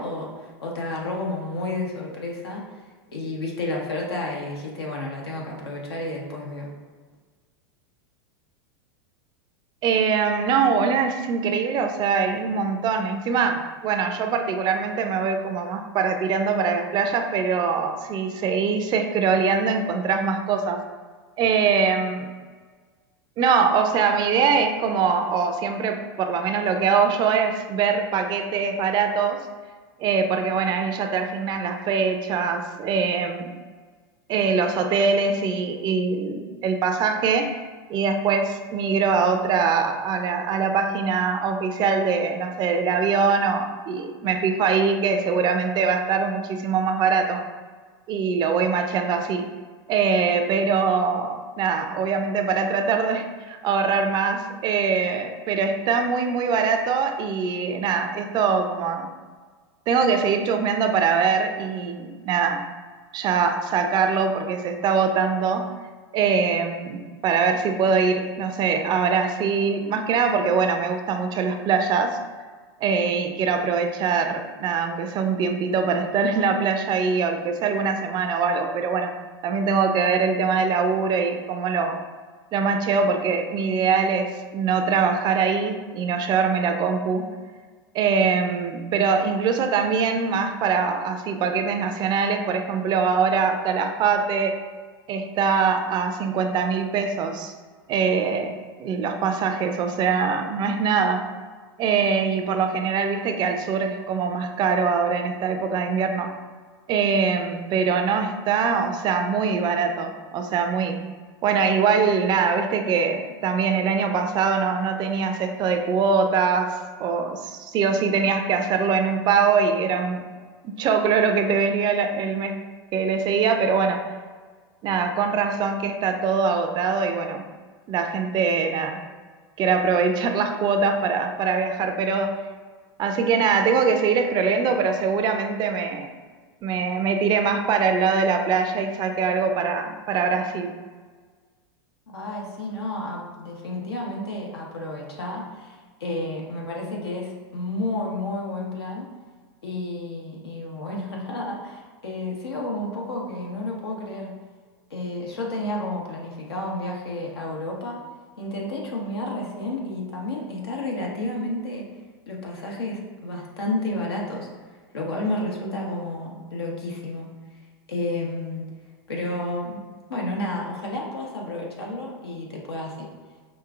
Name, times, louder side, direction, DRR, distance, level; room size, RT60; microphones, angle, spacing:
voice 1, 0.0-2.6 3.1-6.7 142.1-149.1 149.6-154.4 154.9-158.0 158.4-161.9 162.3-164.5 164.9-167.3 167.9-168.6 169.1-169.8 170.1-173.1, left 2 dB, 85° left, -2 dB, 0.8 m, -31 dB
voice 2, 9.8-20.8 21.4-22.3 23.4-29.4 30.0-33.5 34.3-37.6 37.9-47.4 48.1-49.5 49.9-59.1 59.9-62.6 63.1-65.7 66.1-72.2 72.8-79.1 79.4-82.0 82.5-87.3 87.9-94.6 95.1-97.5 97.9-98.5 98.8-101.2 101.8-106.3 106.9-111.0 111.4-116.7 117.0-120.2 120.6-122.6 122.9-124.1 124.8-127.4 127.9-129.0 129.6-132.3 133.0-136.1 136.6-140.7, right 5 dB, 35° right, 5 dB, 0.4 m, -23 dB
4.9 x 2.5 x 2.4 m, 1.5 s
hypercardioid pair, 95°, 13 cm